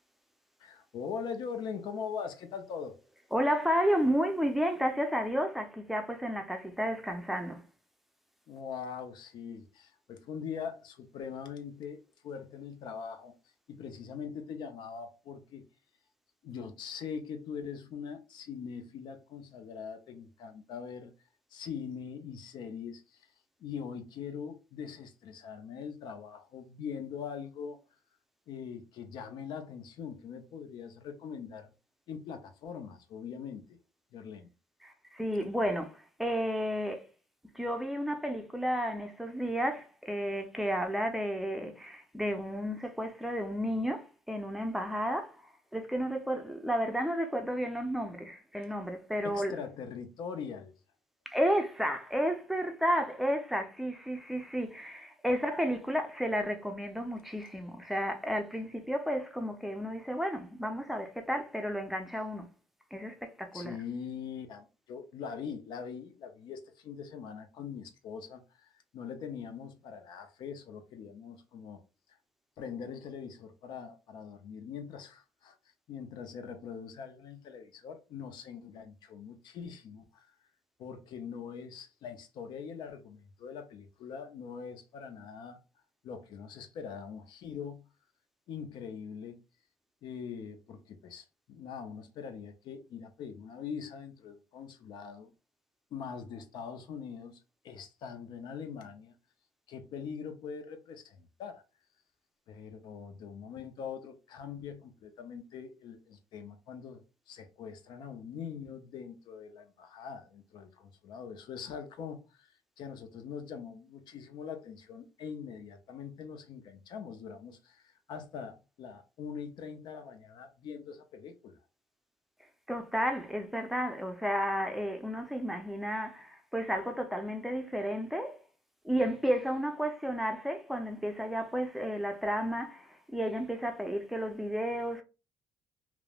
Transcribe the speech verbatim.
Hola Jorlen, ¿cómo vas? ¿Qué tal todo? Hola Fabio, muy muy bien, gracias a Dios, aquí ya pues en la casita descansando. Wow, sí. Hoy fue un día supremamente fuerte en el trabajo y precisamente te llamaba porque yo sé que tú eres una cinéfila consagrada, te encanta ver cine y series y hoy quiero desestresarme del trabajo viendo algo eh, que llame la atención. ¿Qué me podrías recomendar en plataformas, obviamente, Jorlen? Sí, bueno, eh, yo vi una película en estos días eh, que habla de, de un secuestro de un niño en una embajada, pero es que no recuerdo, la verdad no recuerdo bien los nombres, el nombre, pero Extraterritorial. esa, es verdad, esa, sí, sí, sí, sí. Esa película se la recomiendo muchísimo. O sea, al principio pues como que uno dice, bueno, vamos a ver qué tal, pero lo engancha a uno. Es espectacular. Sí, la- yo la vi, la vi, la vi este fin de semana con mi esposa. No le teníamos para nada fe, solo queríamos como prender el televisor para, para dormir mientras, mientras se reproduce algo en el televisor. Nos enganchó muchísimo porque no es la historia y el argumento de la película, no es para nada lo que uno se esperaba, un giro increíble, eh, porque pues nada, uno esperaría que ir a pedir una visa dentro de un consulado más de Estados Unidos, estando en Alemania, qué peligro puede representar, pero de un momento a otro cambia completamente el, el tema cuando secuestran a un niño dentro de la embajada, dentro del consulado. Eso es algo que a nosotros nos llamó muchísimo la atención e inmediatamente nos enganchamos. Duramos hasta la una y treinta de la mañana viendo esa película. Total, es verdad. O sea, eh, uno se imagina pues algo totalmente diferente y empieza uno a cuestionarse cuando empieza ya pues eh, la trama y ella empieza a pedir que los videos,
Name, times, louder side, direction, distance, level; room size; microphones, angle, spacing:
voice 1, 0.6-3.0 8.5-13.4 13.7-15.6 16.4-21.1 21.5-23.3 23.6-27.8 28.5-31.7 32.1-33.8 34.1-34.5 49.2-50.7 63.5-71.8 72.1-72.2 72.6-75.6 75.9-80.3 80.8-85.6 86.0-87.9 88.5-89.4 90.0-95.3 95.9-97.4 97.6-99.2 99.7-101.6 102.5-121.6, left 6 dB, 70° left, 0.5 m, -42 dB
voice 2, 3.3-7.6 34.8-37.0 37.5-45.4 45.7-49.6 51.3-62.5 62.9-63.7 122.7-128.4 128.8-135.0, equal, 5° right, 0.5 m, -32 dB
3.0 x 2.0 x 2.3 m
cardioid pair, 85°, 8 cm